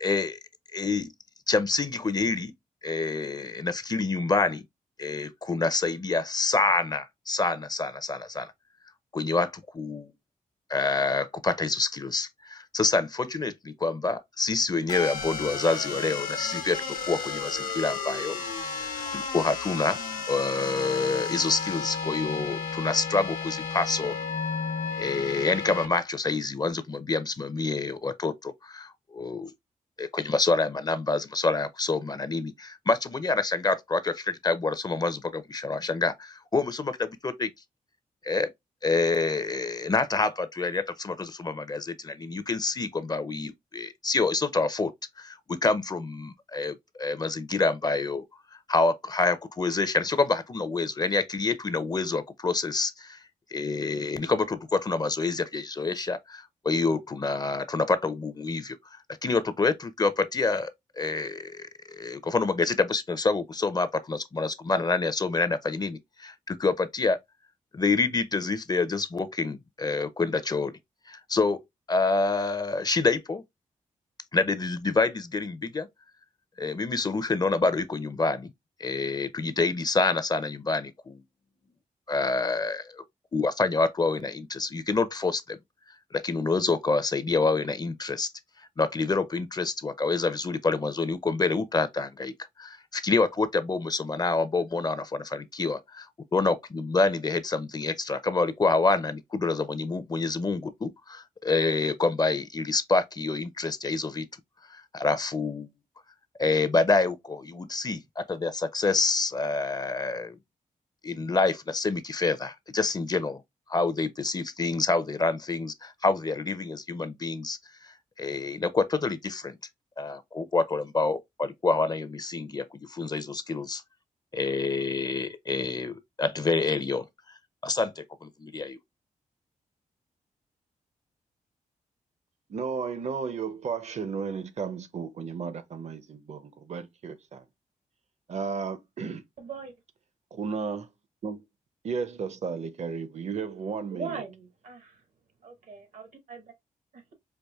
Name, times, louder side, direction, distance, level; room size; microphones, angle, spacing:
voice 1, 0.0-0.4 0.7-1.1 1.5-2.5 2.8-4.6 5.0-8.5 9.1-10.1 10.7-18.4 19.1-20.0 20.3-24.2 25.0-29.5 30.0-37.5 38.2-38.5 38.8-44.9 45.2-48.2 48.7-53.2 53.5-67.2 67.7-70.8 71.1-71.6 71.9-73.4 74.3-75.9 76.6-78.5 78.8-81.2 82.1-83.0 83.3-85.6 86.1-88.3 88.8-92.3 92.6-104.3 104.7-105.7 106.4-110.4 111.0-113.4 113.7-117.6 117.8-119.6 120.0-123.8 124.3-127.1 127.6-128.8, left 3 dB, 30° left, 0.4 m, -27 dB
sound 1, 14.9-25.9, left 5 dB, 85° left, 0.8 m, -33 dB
voice 2, 132.5-137.4 138.3-139.2 140.3-140.9 141.2-141.4 141.8-144.2, right 5 dB, 55° right, 0.5 m, -34 dB
voice 3, 139.4-139.7 143.9-145.0 145.4-146.0 146.3-146.4 146.9-147.1, right 5 dB, 80° right, 1.0 m, -40 dB
4.6 x 2.5 x 2.3 m
cardioid pair, 65°, 14 cm